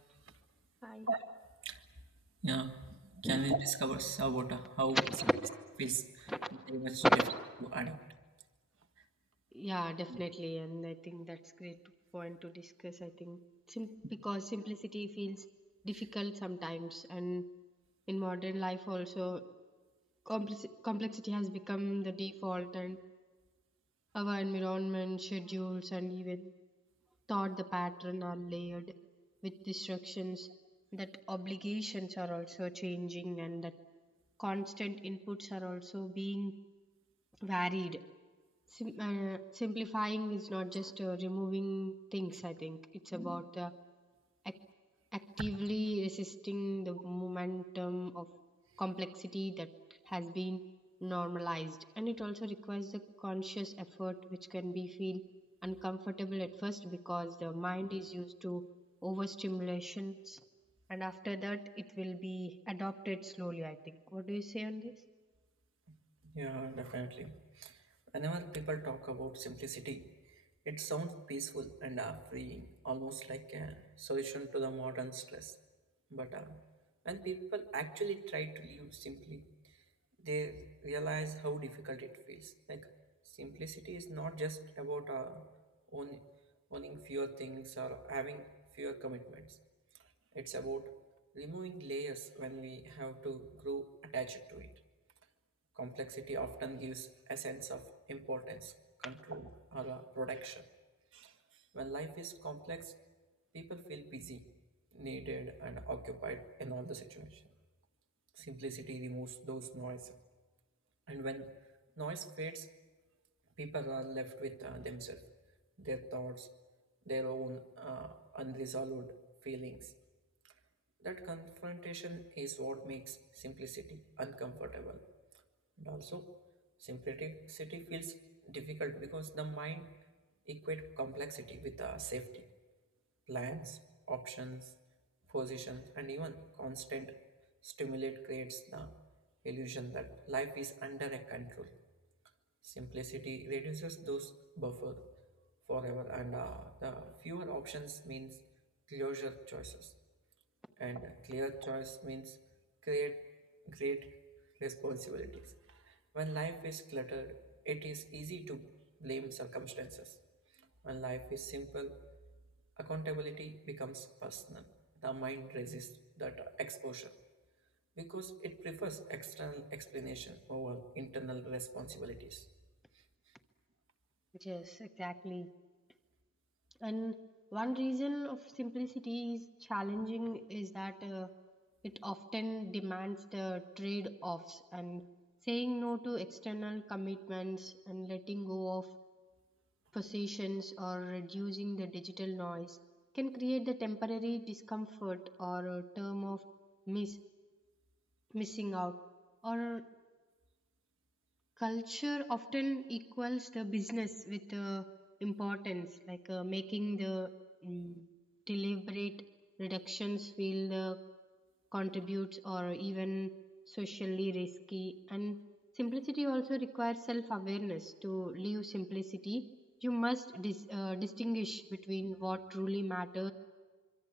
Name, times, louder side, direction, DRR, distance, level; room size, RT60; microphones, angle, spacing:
voice 1, 2.4-5.0 5.8-6.3 6.7-7.0 7.6-8.1 10.1-10.2 15.9-16.1 50.0-50.1 65.9-66.0 66.2-67.8 68.1-75.5 76.1-76.6 77.0-79.4 80.2-82.9 83.3-85.5 85.9-86.2 86.7-88.4 88.7-89.6 90.3-90.9 91.3-94.7 95.7-98.7 99.0-100.6 101.1-101.4 101.7-102.9 103.5-104.5 104.9-107.4 108.4-110.1 111.1-111.5 112.0-112.7 113.6-115.2 115.8-116.5 117.0-119.2 119.4-119.9 120.4-120.5 121.0-125.0 125.8-126.3 126.8-128.2 128.4-129.9 130.5-132.4 133.3-133.8 134.1-134.7 135.3-137.1 137.6-138.9 139.4-141.7 142.6-145.0 145.7-148.4 148.9-149.9 150.8-152.4 152.8-153.2 153.6-154.1 154.6-157.4 157.6-158.7 159.0-160.1 160.8-162.0 162.8-164.7 165.0-165.9 166.2-167.1 168.0-172.4, right 3 dB, 60° right, 7 dB, 1.7 m, -41 dB
voice 2, 9.5-11.8 12.1-13.4 13.7-13.9 14.2-15.4 15.8-17.4 18.1-19.4 20.3-23.0 24.1-26.5 27.3-28.9 29.4-30.5 30.9-33.7 34.4-36.5 37.4-38.0 38.7-42.8 43.0-43.7 44.4-44.6 45.1-48.3 48.8-49.7 50.1-50.6 51.0-55.2 55.6-58.6 59.0-60.4 60.9-64.9 174.4-175.5 176.8-177.2 177.5-181.3 181.8-185.0 185.4-188.9 189.9-192.8 193.1-196.4 196.9-197.2 198.3-198.9 199.4-199.8 201.6-204.8 205.2-207.3 207.6-208.0 208.5-209.1 209.6-211.0 211.7-213.3 213.7-215.4 215.8-219.4 219.8-223.3, equal, ahead, 5 dB, 1.1 m, -39 dB
25.5 x 24.5 x 8.6 m, 1.4 s
head